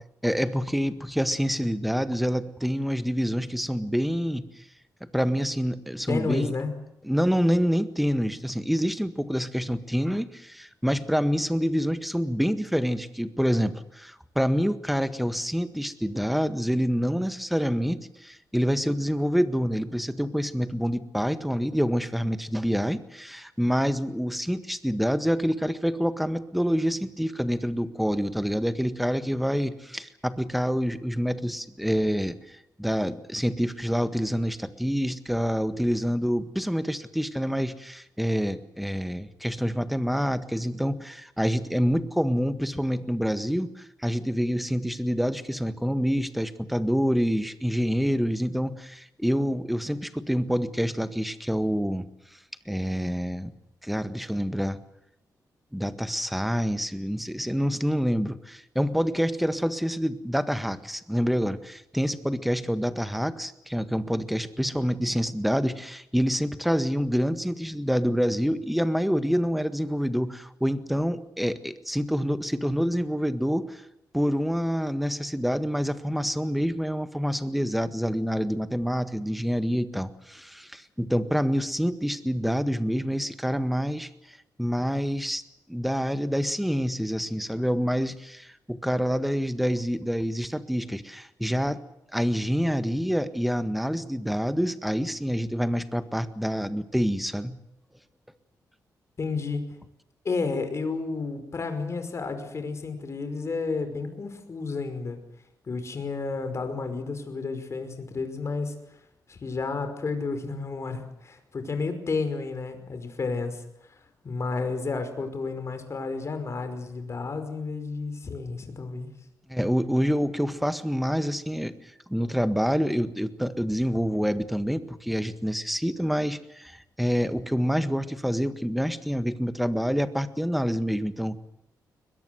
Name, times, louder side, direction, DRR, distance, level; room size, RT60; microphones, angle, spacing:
voice 1, 0.2-4.5 5.0-6.5 7.0-52.1 52.7-53.5 53.8-54.8 55.7-73.8 74.1-85.4 85.7-91.8 92.1-97.6 119.5-121.7 122.1-131.4, equal, ahead, 11 dB, 1.7 m, -27 dB
voice 2, 6.1-6.7 99.2-99.7 100.3-105.2 105.7-108.7 109.3-113.6 114.2-119.1, left 4 dB, 45° left, 8 dB, 5.3 m, -31 dB
22.0 x 21.5 x 8.0 m, 0.82 s
cardioid pair, 100°, 7 cm